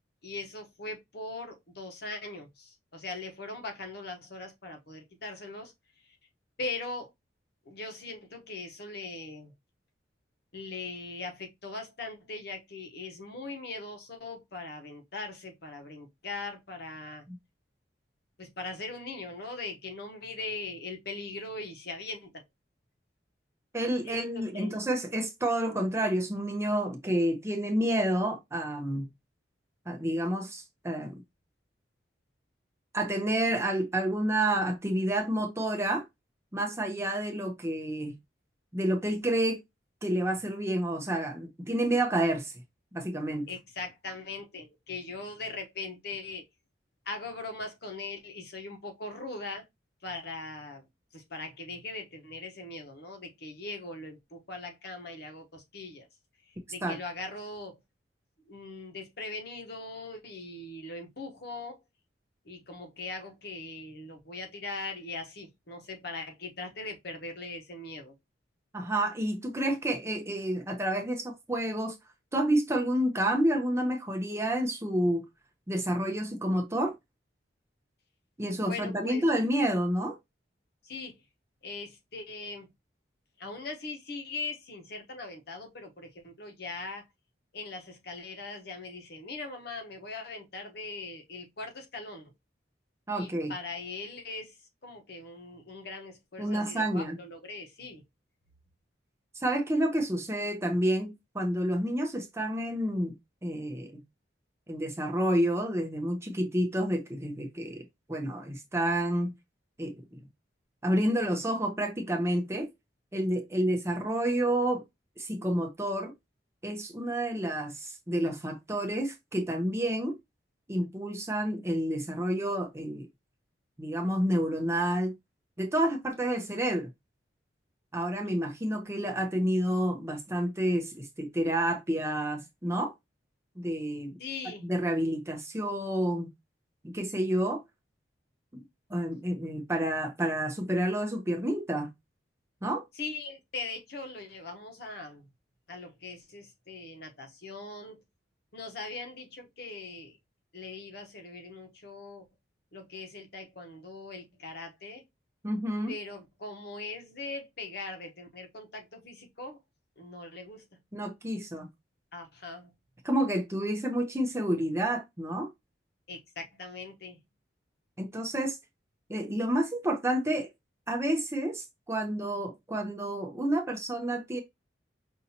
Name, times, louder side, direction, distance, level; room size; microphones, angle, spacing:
voice 1, 0.2-5.7 6.1-6.2 6.6-7.1 7.7-9.5 10.5-17.2 18.4-22.4 24.0-24.7 43.5-46.4 47.1-49.6 50.0-50.9 51.1-56.1 56.5-57.8 58.5-61.8 62.5-68.1 78.6-79.3 80.8-81.2 81.6-82.7 83.4-87.0 87.5-92.3 93.2-98.0 134.2-134.7 142.9-145.3 145.7-148.0 148.5-150.2 150.5-152.3 152.7-155.0 155.9-159.6 160.0-160.7 162.1-162.7 166.1-167.2, left 3 dB, 55° left, 1.0 m, -40 dB
voice 2, 23.7-29.1 29.9-31.2 32.9-36.0 36.5-38.2 38.7-39.6 40.0-42.5 42.9-43.5 56.8-57.0 68.7-72.0 72.3-75.2 75.7-76.9 78.4-80.2 93.1-93.5 96.4-97.2 99.3-103.1 103.4-104.0 104.7-109.3 109.8-110.3 110.8-112.7 113.1-114.8 115.2-116.1 116.6-120.2 120.7-123.1 123.8-125.1 125.6-126.9 127.9-132.9 133.6-134.2 134.6-136.3 136.8-137.6 138.5-138.6 138.9-141.9 142.6-142.8 155.4-155.9 160.9-161.7 163.0-165.5 168.0-168.6 169.1-170.5 170.9-174.4, right 1 dB, 15° right, 0.7 m, -29 dB
5.5 x 2.7 x 2.8 m
head